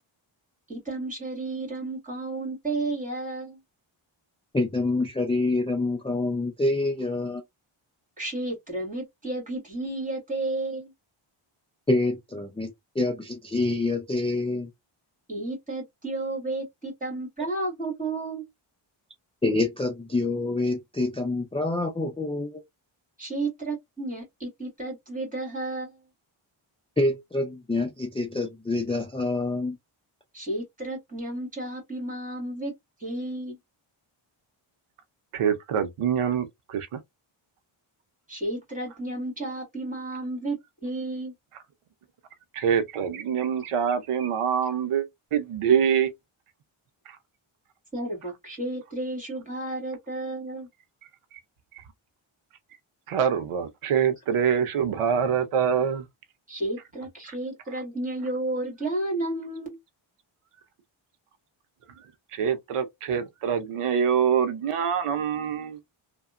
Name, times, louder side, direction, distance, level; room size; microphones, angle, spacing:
voice 1, 0.7-3.6 8.2-10.9 15.3-18.5 23.2-26.0 30.3-32.7 33.0-33.6 38.3-40.6 40.8-41.3 47.9-50.7 56.5-59.8, right 2 dB, 15° right, 1.7 m, -32 dB
voice 2, 4.5-7.4 11.9-14.7 19.4-22.6 27.0-29.8, left 2 dB, 15° left, 0.3 m, -26 dB
voice 3, 35.3-37.0 42.5-45.1 45.3-46.1 53.1-56.0 62.3-65.8, right 7 dB, 90° right, 0.7 m, -25 dB
2.8 x 2.2 x 2.4 m
wide cardioid pair, 165°, 50 cm